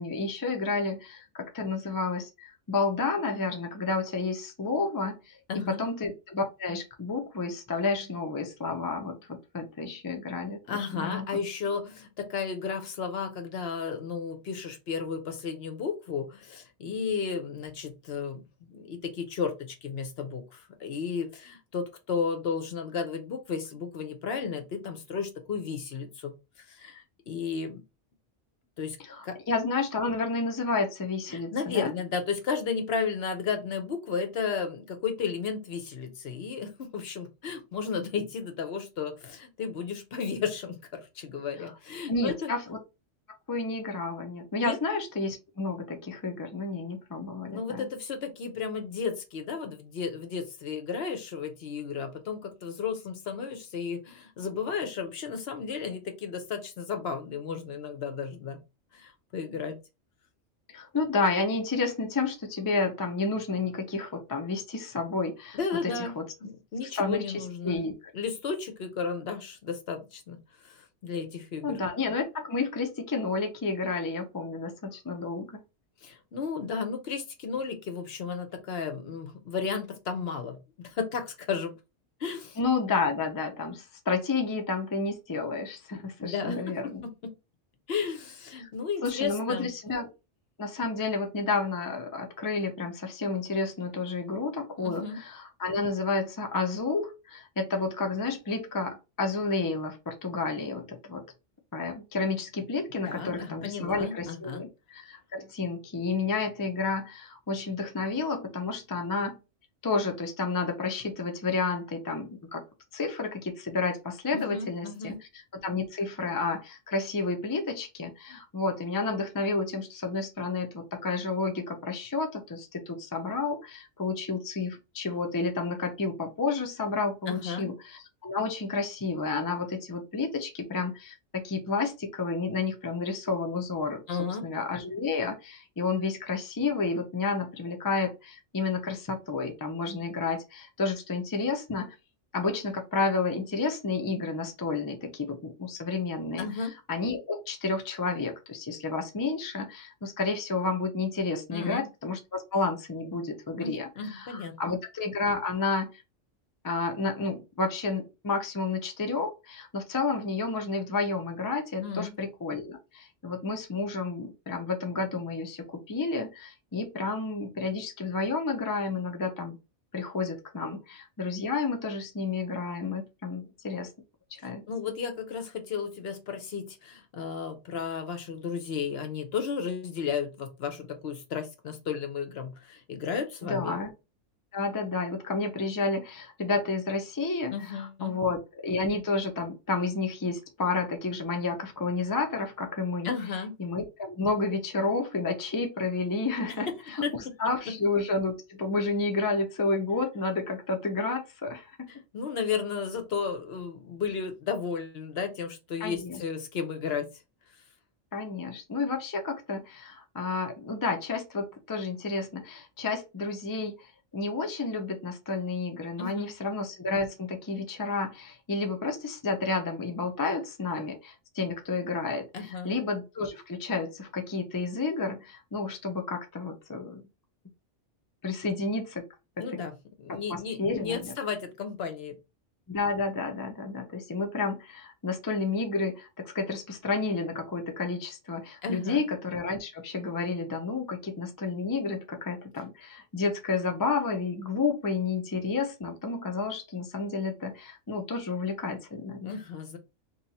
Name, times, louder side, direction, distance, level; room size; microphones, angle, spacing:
voice 1, 0.0-11.3 29.0-31.9 41.6-41.7 42.1-42.8 43.5-47.9 60.7-66.3 67.0-67.9 71.6-75.6 82.6-87.0 88.6-88.7 89.0-90.1 90.6-101.2 101.7-109.4 109.8-112.6 112.9-115.1 115.6-141.9 142.3-146.5 146.9-155.9 156.6-169.6 169.9-173.9 174.3-174.6 183.4-183.9 184.5-193.1 193.6-197.0 197.4-201.9 205.8-206.2 208.1-227.0 228.2-229.0 229.4-229.5 230.1-231.1 232.7-249.3, left 4 dB, 30° left, 0.4 m, -31 dB
voice 2, 5.5-5.8 10.7-26.3 26.7-27.8 28.8-29.0 29.2-29.4 31.3-42.5 44.6-44.8 47.5-58.6 58.9-59.8 65.5-66.1 66.4-67.8 68.1-70.4 70.6-71.8 76.0-81.7 82.2-82.6 86.2-86.6 86.8-86.9 87.2-87.3 87.9-89.7 94.8-95.2 103.0-104.7 114.3-115.2 127.3-127.7 134.1-134.5 146.4-146.7 151.5-151.9 153.6-154.7 161.8-162.1 174.7-183.8 187.5-188.1 193.0-193.5 196.5-196.7 197.0-197.3 201.9-207.1 216.0-216.3 222.3-222.7 229.4-232.1 238.6-239.0 249.2-249.8, left 6 dB, 65° left, 0.9 m, -33 dB
2.7 x 2.3 x 4.0 m
omnidirectional pair, 1.2 m